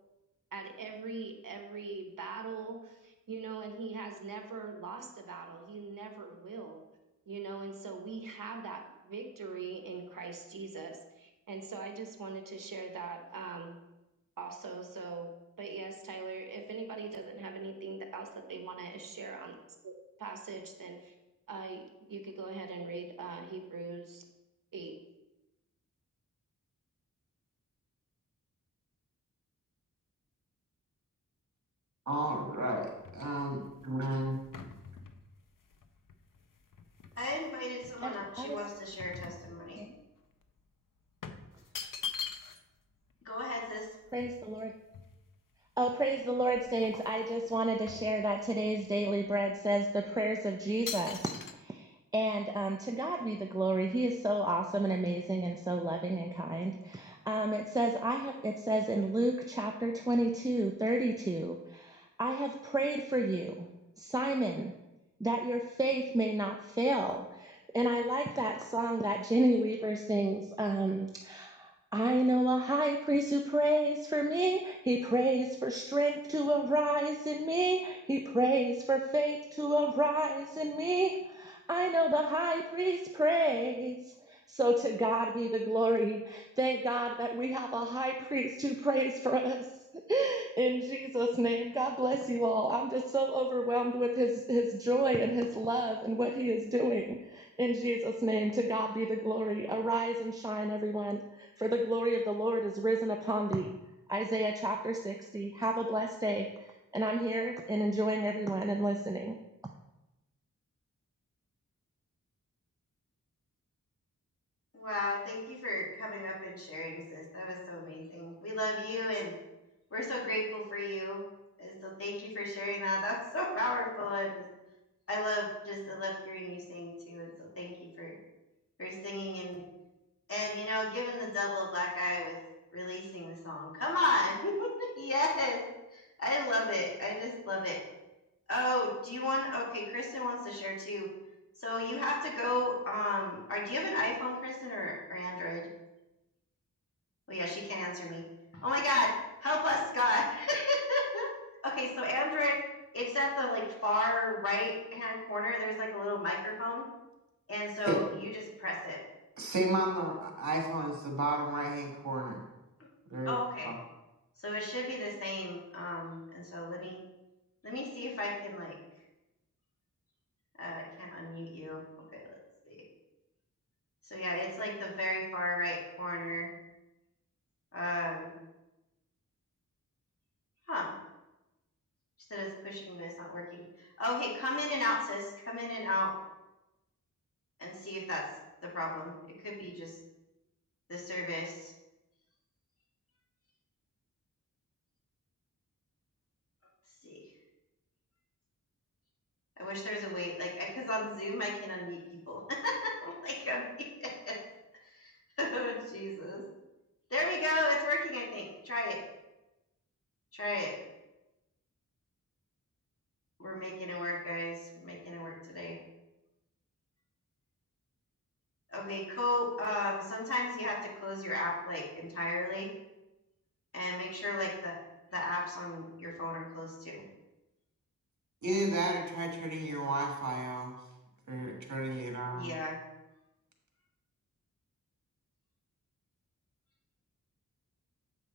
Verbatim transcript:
at every every battle, you know, and he has never lost a battle. He never will, you know, and so we have that victory in Christ Jesus. And so I just wanted to share that um, also. So, but yes, Tyler, if anybody doesn't have anything else that they want to share on this passage, then uh, you could go ahead and read uh, Hebrews eight. All right. Um, when I invited someone up. She wants to share testimony. Go ahead, sis. Praise the Lord. Oh, praise the Lord, saints. I just wanted to share that today's Daily Bread says the prayers of Jesus. And um, to God be the glory. He is so awesome and amazing and so loving and kind. Um, it says, I have. It says in Luke chapter twenty-two, thirty-two, I have prayed for you, Simon, that your faith may not fail. And I like that song that Jenny Weaver sings. Um, I know a high priest who prays for me. He prays for strength to arise in me. He prays for faith to arise in me. I know the high priest prays. So to God be the glory. Thank God that we have a high priest who prays for us. In Jesus' name, God bless you all. I'm just so overwhelmed with his, his joy and his love and what he is doing. In Jesus' name, to God be the glory. Arise and shine, everyone, for the glory of the Lord is risen upon thee. Isaiah chapter sixty. Have a blessed day. And I'm here and enjoying everyone and listening. Wow, thank you for coming up and sharing, sis. That was so amazing. We love you and we're so grateful for you. And so thank you for sharing that. That's so powerful. And just I love just I love hearing you sing too. And so thank you for for singing and and you know giving the devil a black eye with releasing the song. Come on. Yes. I love it. I just love it. Oh, do you want okay, Kristen wants to share too. So you have to go um or do you have an iPhone, Kristen, or, or Android? Well, yeah, she can't answer me. Oh my God, help us, God. Okay, so Android, it's at the like far right hand corner. There's like a little microphone, and so it, you just press it. Same on the iPhone. It's the bottom right hand corner. Oh, okay, so it should be the same. Um, and so let me let me see if I can like. Uh, I can't unmute you. Okay, let's see. So yeah, it's like the very far right corner. Um, huh. She said it's pushing, but it's not working. Okay, come in and out, sis. Come in and out and see if that's the problem. It could be just the service. Let's see. I wish there was a way, like, because on Zoom I can unmute people. Like, unmute it. Oh, Jesus. There we go. It's working, I think. Try it. Try it. We're making it work, guys. We're making it work today. Okay, cool. Um, sometimes you have to close your app, like, entirely. And make sure, like, the, the apps on your phone are closed, too. Either that or try turning your Wi-Fi off. Or turning it on. Yeah.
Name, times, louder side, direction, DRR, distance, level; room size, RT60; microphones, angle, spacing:
voice 1, 0.5-6.8 7.3-13.8 14.4-15.3 15.6-19.6 19.8-19.9 20.2-21.1 21.5-24.2 24.7-25.0, right 4 dB, 80° right, 5 dB, 1.0 m, -42 dB
voice 2, 32.1-34.4 157.9-158.0 159.4-162.4 163.1-163.3 163.6-163.8 228.4-230.7 231.3-232.5, right 1 dB, 60° right, 1 dB, 1.6 m, -33 dB
sound 1, 32.3-37.4 37.8-40.0 40.3-40.5 41.2-42.8 43.1-43.2 43.4-45.5 46.1-46.2 46.4-47.2 47.5-48.7 49.3-49.4 50.1-50.3 50.9-51.5, left 6 dB, 75° left, 0.6 m, -44 dB
voice 3, 37.2-39.8 43.3-43.9 114.7-119.3 119.9-121.2 121.6-124.4 125.1-127.7 128.0-128.2 128.8-129.6 130.3-132.4 132.7-135.6 135.9-137.8 138.5-141.1 141.6-145.7 147.3-148.2 148.6-149.2 149.4-151.3 151.6-152.6 152.9-156.8 157.5-159.0 163.3-163.7 164.4-167.0 167.6-168.7 170.6-171.8 172.1-172.3 172.7-172.8 174.1-176.5 177.7-178.3 180.7-180.9 182.3-186.1 187.6-188.3 188.6-189.1 189.4-189.9 190.9-191.7 197.0-197.2 199.6-202.0 202.3-204.4 205.0-205.1 205.4-206.4 207.1-209.0 210.3-210.7 213.4-214.5 214.8-215.8 218.7-222.7 223.7-224.8 225.1-227.0 232.3-232.8, left 1 dB, 45° left, -4 dB, 2.2 m, -34 dB
voice 4, 38.0-38.7 39.8-39.9 44.1-44.7 45.8-63.7 64.0-64.7 65.2-89.7 89.9-103.7 104.1-109.4, right 1 dB, 10° right, 2 dB, 0.4 m, -31 dB
8.1 x 5.3 x 4.2 m, 0.96 s
wide cardioid pair, 110°, 32 cm